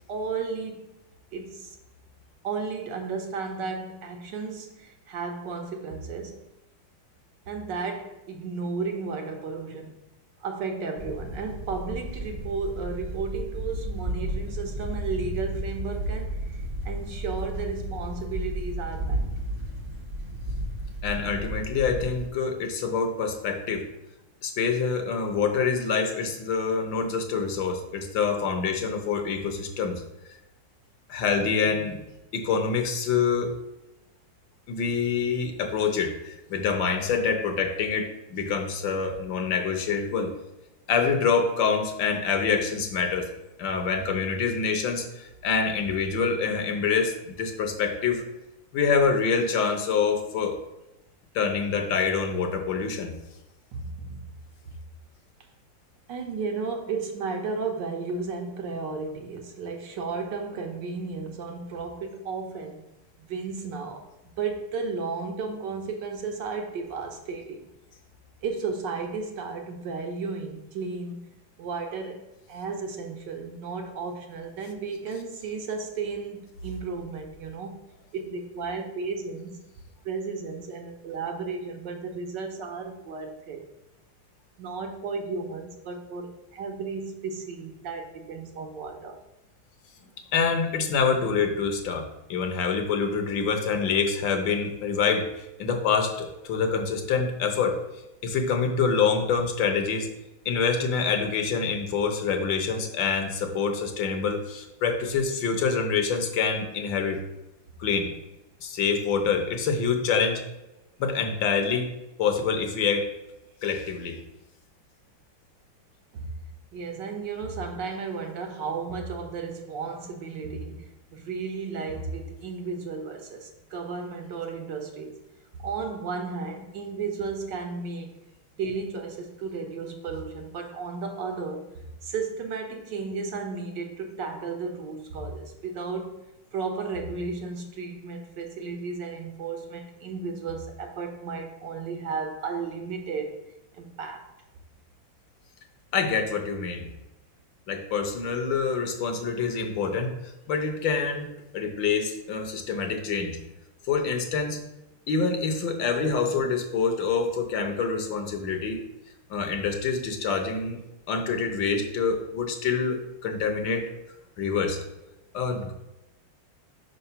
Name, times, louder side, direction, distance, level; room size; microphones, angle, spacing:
voice 1, 0.1-0.8 1.3-1.8 2.4-6.4 7.5-10.0 10.4-19.3 53.7-54.3 56.1-62.8 63.3-64.1 64.3-67.7 68.4-71.2 71.6-72.2 72.5-77.8 78.1-79.6 80.0-83.7 84.6-89.2 116.1-116.3 116.7-125.2 125.5-128.1 128.6-131.7 132.0-136.2 136.5-143.4 143.7-144.3, right 4 dB, 70° right, 1.3 m, -34 dB
sound 1, 11.0-22.3, right 1 dB, 40° right, 0.7 m, -33 dB
voice 2, 21.0-23.9 24.4-30.0 31.1-32.0 32.3-33.5 34.7-40.3 40.9-43.3 43.6-48.2 48.7-50.6 51.3-53.1 90.3-97.8 98.2-100.1 100.4-107.2 107.8-108.1 108.6-110.4 111.0-111.9 112.2-113.1 113.6-114.2 145.9-146.9 147.7-153.4 153.9-154.6 155.1-158.8 159.3-160.8 161.1-163.9 164.4-164.8 165.3-165.7, left 5 dB, 70° left, 1.4 m, -26 dB
4.9 x 3.8 x 5.5 m
omnidirectional pair, 2.2 m